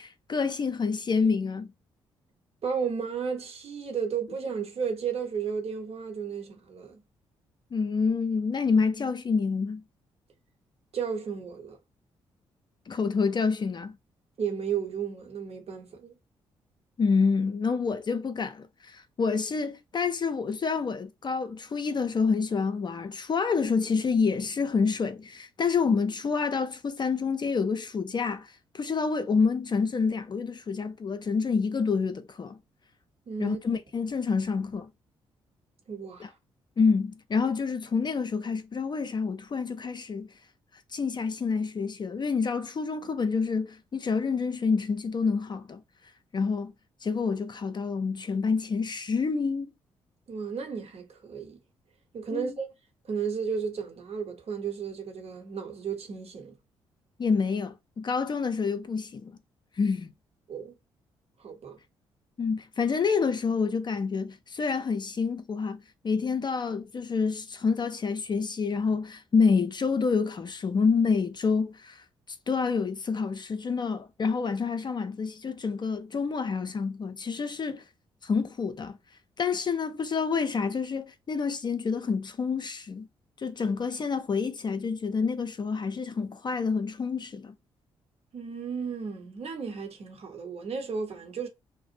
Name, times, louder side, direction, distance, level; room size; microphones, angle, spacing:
voice 1, 0.0-1.7 7.7-9.8 12.9-14.0 17.0-32.6 33.4-34.9 36.2-36.3 36.8-40.3 40.9-45.8 46.3-46.7 47.0-49.7 52.3-52.6 57.2-59.4 59.8-60.1 62.4-77.8 78.2-79.0 79.4-83.1 83.4-87.5, left 5 dB, 35° left, 0.4 m, -28 dB
voice 2, 2.6-7.0 10.9-11.8 14.4-16.1 33.3-33.6 35.9-36.3 50.3-51.6 52.1-52.7 53.1-56.5 60.5-60.7 61.4-61.8 88.3-91.5, right 6 dB, 50° right, 0.9 m, -33 dB
2.4 x 2.0 x 2.6 m
figure-of-eight pair, 40°, 14 cm